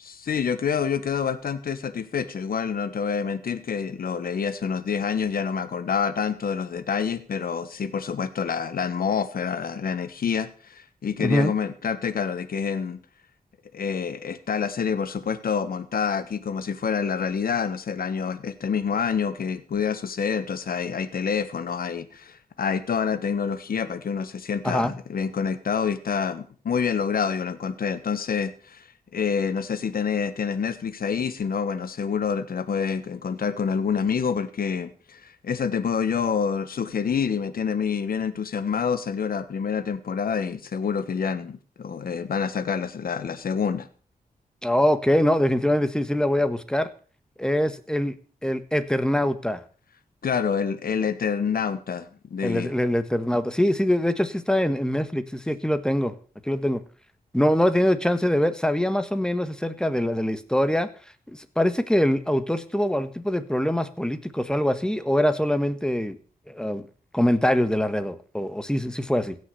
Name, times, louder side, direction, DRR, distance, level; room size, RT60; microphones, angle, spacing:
voice 1, 0.0-13.0 13.7-28.8 29.1-43.9 50.2-52.7, left 6 dB, 70° left, 12 dB, 1.3 m, -27 dB
voice 2, 11.2-11.5 24.6-24.9 44.6-46.9 47.4-48.2 48.4-49.6 52.4-56.1 56.4-56.8 57.3-60.9 61.3-66.2 66.5-66.8 67.1-69.4, left 1 dB, 5° left, 11 dB, 1.4 m, -23 dB
16.5 x 6.5 x 6.9 m, 0.43 s
cardioid pair, 80°, 16 cm